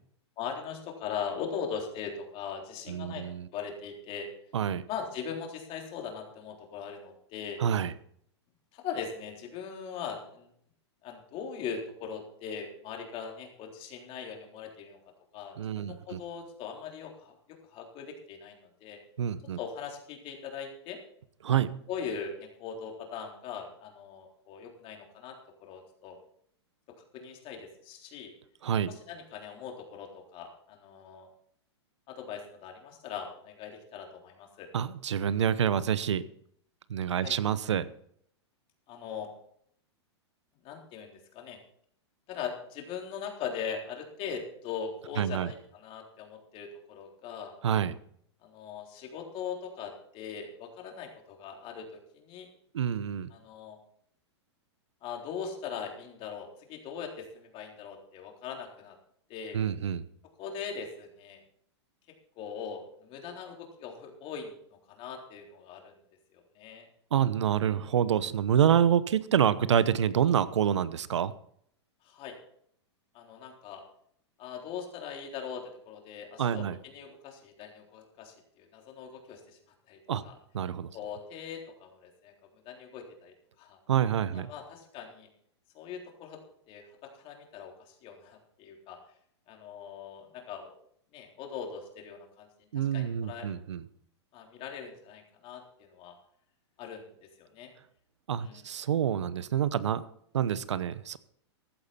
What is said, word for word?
周りの人から「おどおどしてる」とか「自うー信がない」とかん。言われていて、はい。まあ、自分も実際そうだなって思うところあるので、はい。ただですね、自分は、ん、あの、どういうところって周りからね、こう自信ないように思われているのかとか、うん、自分の行うん。動をちょっとあんまりよくはよく把握できていないので、うん、うん。ちょっとお話聞いていただいて、あはい。の、どういうね、行動パターンが、あの、こう良くないのかなってところをちょっとと確認したいですし、もしはい。何かね、思うところとか、あの、アドバイスなどありましたらお願いできたらと思います。あ、自分で良ければぜひお願いはい。します。あのなんて言うんですかね。ただ、自分の中である程度こうじゃないはいはい。かなって思ってるところが、はい。あの、仕事とかでわからないことがある時に、うんうん。あのあ、どうしたらいいんだろう、次どうやって進めばいいんだろうってわからなくなっうんうて、ん。そこでですね、結構無駄な動きがお多いのかなっていうのがあるんですよね。あ、なるほど。その無駄な動きってのは具体的にどんな行動なんですか？はい。あの、なんか、ああ、どうしたらいいだろうってところで、足をはいはい。右に動かし、左に動かしっていう謎の動きをしてしまったりとか、あ、なるほど。こう手とかもですね、こう無駄に動いてたりとか、はいはいいや、はい。まあ、確かにそういうところって傍から見たらおかしいよなっていうか、あの、なんか、ね、おどおどしてるような感じにうんう確かに捉ん、えうんうん。まあ、見られるんじゃないかなっていうのはあるんですよね。うあ、ん。そうなんですね。なんか、ななんですかね、そ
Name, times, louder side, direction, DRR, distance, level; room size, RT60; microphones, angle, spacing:
voice 1, 0.4-3.2 3.5-4.3 4.9-7.6 8.7-10.5 11.0-15.0 15.3-17.3 17.7-19.0 19.6-21.0 21.9-26.2 27.1-28.3 28.9-31.3 32.1-34.7 37.2-37.3 38.9-39.3 40.6-41.6 42.3-47.5 48.4-52.5 53.3-53.8 55.0-58.9 59.3-59.6 60.4-61.4 62.4-64.6 64.9-66.0 66.3-66.9 72.1-72.4 73.1-73.8 74.4-79.6 79.9-80.4 80.9-82.3 82.6-83.8 84.3-85.3 85.7-86.4 86.7-89.0 89.5-90.7 91.1-92.5 92.7-93.5 94.3-96.1 96.8-97.1 97.4-97.7 98.4-98.6, left 7 dB, 40° left, 2 dB, 3.8 m, -40 dB
voice 2, 2.9-3.5 4.5-4.8 7.6-7.9 15.6-16.2 19.2-19.6 21.4-21.7 28.6-28.9 34.7-36.2 36.9-37.9 45.2-45.5 47.6-47.9 52.7-53.3 59.5-60.1 67.1-71.3 76.4-76.8 80.1-80.2 80.5-80.9 83.9-84.5 92.7-93.8 98.3-100.0 100.3-101.2, right 9 dB, 80° right, 16 dB, 0.9 m, -27 dB
15.5 x 12.0 x 4.3 m, 0.66 s
hypercardioid pair, 120°, 15 cm